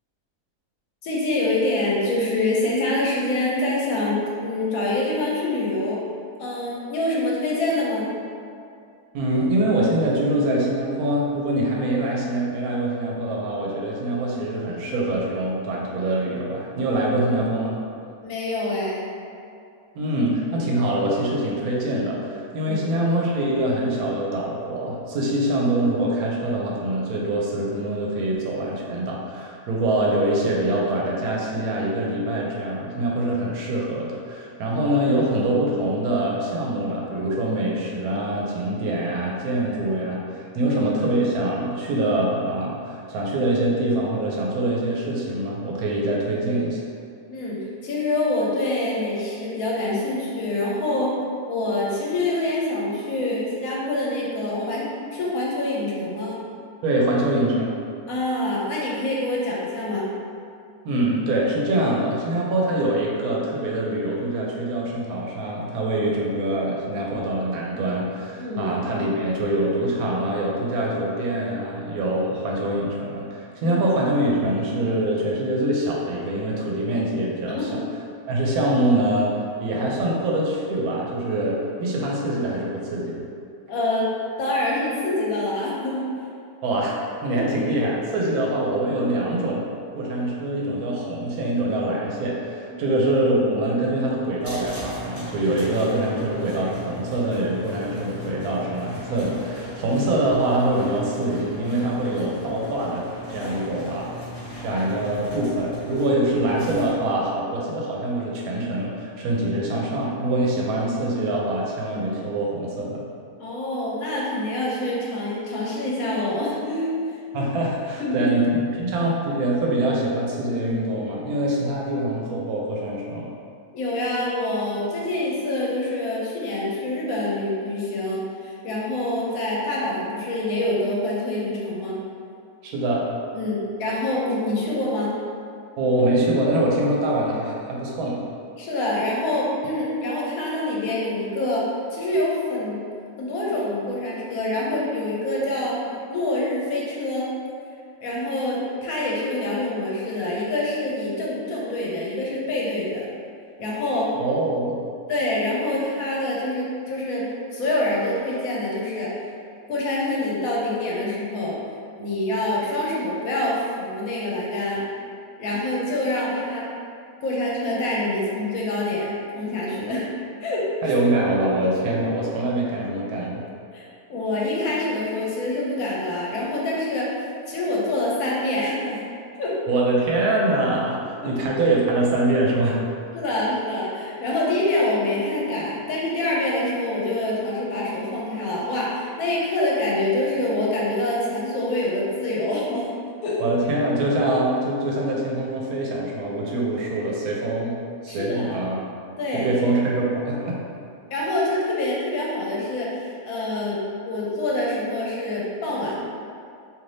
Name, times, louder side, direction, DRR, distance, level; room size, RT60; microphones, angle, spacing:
voice 1, 1.0-6.0 6.4-8.1 18.2-19.1 22.6-22.8 34.7-34.8 40.6-40.7 47.3-51.1 51.5-56.4 58.1-60.1 68.4-68.7 73.7-73.8 77.5-77.8 83.7-84.1 84.4-86.1 87.3-87.4 92.7-93.0 103.4-103.8 104.6-104.8 113.4-116.9 118.0-118.3 123.7-132.0 133.3-135.2 138.6-141.6 141.9-142.9 143.2-145.8 146.1-147.3 148.0-153.0 153.6-154.1 155.1-157.3 157.5-159.1 159.7-161.5 162.0-164.8 165.4-166.6 167.2-170.1 170.4-170.7 173.7-177.1 177.5-179.0 179.4-179.6 181.2-181.3 183.1-192.8 193.2-193.4 198.1-198.6 199.2-199.8 201.1-203.8 204.1-206.0, left 2 dB, 75° left, -4 dB, 1.1 m, -26 dB
voice 2, 9.1-17.8 19.9-46.8 56.8-57.8 60.8-77.8 78.3-83.3 86.6-89.7 89.9-104.1 104.6-113.0 117.3-123.3 132.6-133.1 135.8-138.3 154.1-154.8 170.8-173.4 179.7-182.8 193.4-197.8 198.0-198.8 199.3-200.6, right 1 dB, 85° right, -3 dB, 1.1 m, -24 dB
sound 1, 94.4-106.9, left 1 dB, 20° left, 0.9 m, -38 dB
2.7 x 2.6 x 3.2 m, 2.4 s
omnidirectional pair, 1.6 m